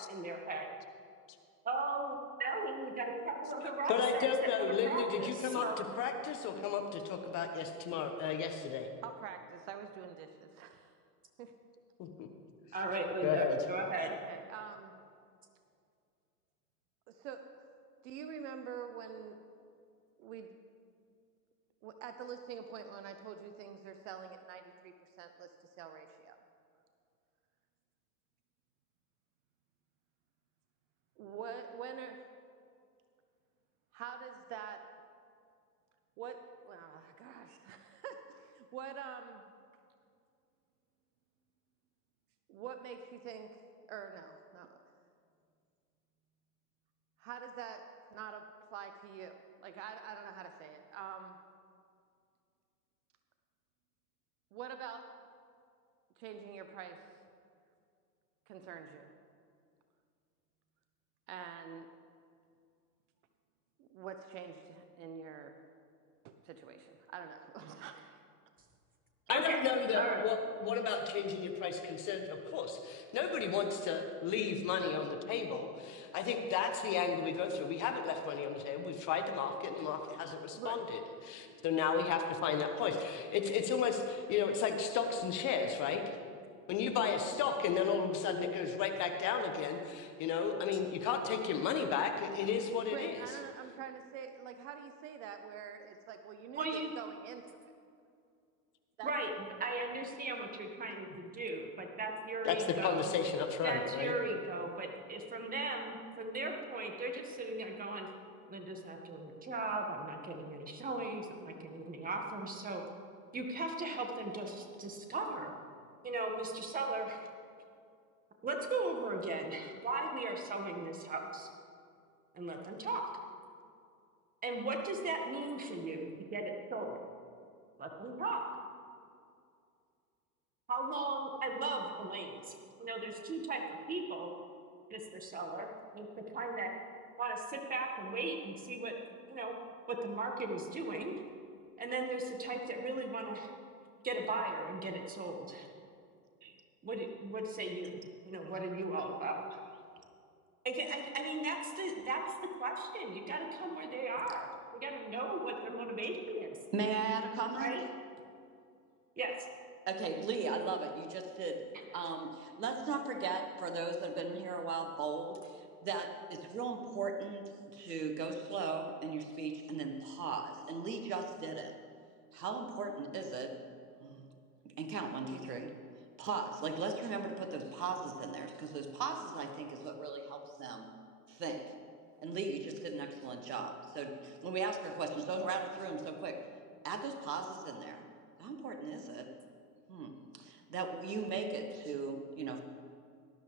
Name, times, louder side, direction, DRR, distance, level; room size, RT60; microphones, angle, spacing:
voice 1, 0.1-0.7 1.6-5.8 12.7-14.1 69.3-69.6 69.9-70.2 96.5-96.9 99.0-99.3 99.6-103.1 103.6-108.1 108.5-112.8 113.3-115.5 116.0-117.3 118.4-121.5 122.3-123.1 124.4-127.0 127.8-128.4 130.7-133.6 133.9-134.3 134.9-135.7 135.9-136.7 137.2-138.9 139.3-139.5 139.9-141.2 141.8-143.5 144.0-145.7 146.8-148.0 148.2-149.6 150.6-152.2 152.6-154.5 154.7-156.6 157.6-157.8 159.2-159.3, right 2 dB, 15° right, 3 dB, 1.8 m, -37 dB
voice 2, 3.9-8.9 12.0-12.3 13.2-13.6 69.3-86.2 86.7-93.2 102.4-104.1, left 6 dB, 40° left, 6 dB, 1.4 m, -34 dB
voice 3, 9.0-10.9 11.4-11.5 14.0-14.9 17.1-17.4 18.0-19.4 20.2-20.5 21.8-26.4 31.2-32.3 33.9-34.8 36.2-36.4 36.6-39.4 42.5-43.5 43.9-44.8 47.2-47.8 48.1-51.4 54.5-55.0 56.2-57.2 58.5-59.1 61.3-61.9 63.8-65.6 66.2-68.2 80.5-80.8 92.9-97.7 99.0-99.1, right 8 dB, 50° right, 8 dB, 0.9 m, -46 dB
voice 4, 156.7-157.8 159.9-161.7 161.9-171.7 172.3-173.6 174.0-174.3 174.6-175.7 176.2-180.9 181.3-181.7 182.2-186.5 186.8-188.0 188.4-189.3 189.9-192.6, right 4 dB, 75° right, 7 dB, 1.5 m, -38 dB
18.5 x 12.0 x 3.4 m, 2.3 s
hypercardioid pair, 100°, 48 cm